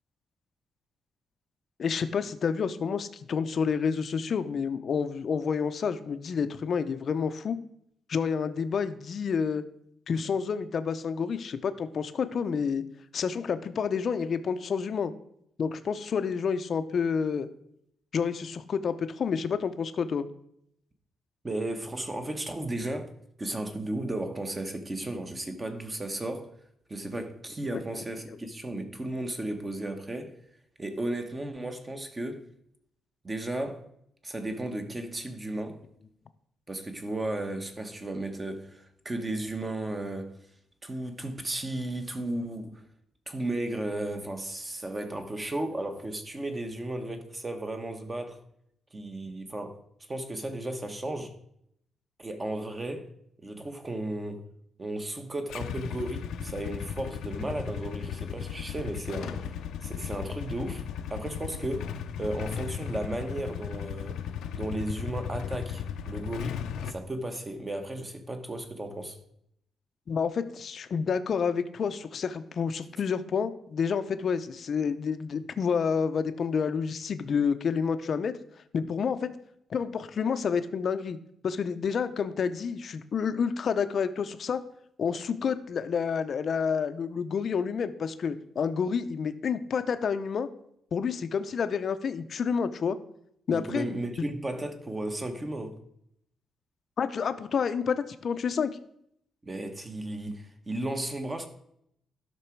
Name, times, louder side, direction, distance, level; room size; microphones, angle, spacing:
voice 1, 1.8-7.6 8.1-9.6 10.1-12.8 13.1-15.1 15.6-17.5 18.1-20.2 70.1-78.3 78.7-79.3 79.7-81.2 81.4-84.6 85.0-90.5 90.9-93.0 93.5-93.9 97.0-98.7, left 6 dB, 45° left, 0.6 m, -29 dB
voice 2, 21.4-23.1 23.4-26.5 26.9-30.4 30.8-32.5 33.2-33.8 34.2-35.8 36.7-40.4 40.8-42.8 43.3-48.4 48.9-49.8 50.1-51.3 52.2-53.1 53.4-54.4 54.8-60.8 61.1-61.9 62.2-64.2 64.5-69.2 93.5-95.8 99.4-101.5, right 1 dB, 20° right, 1.1 m, -34 dB
Motorcycle / Engine starting / Idling, 55.5-66.9, left 8 dB, 90° left, 0.7 m, -36 dB
12.0 x 6.0 x 4.6 m
cardioid pair, 150°, 0 cm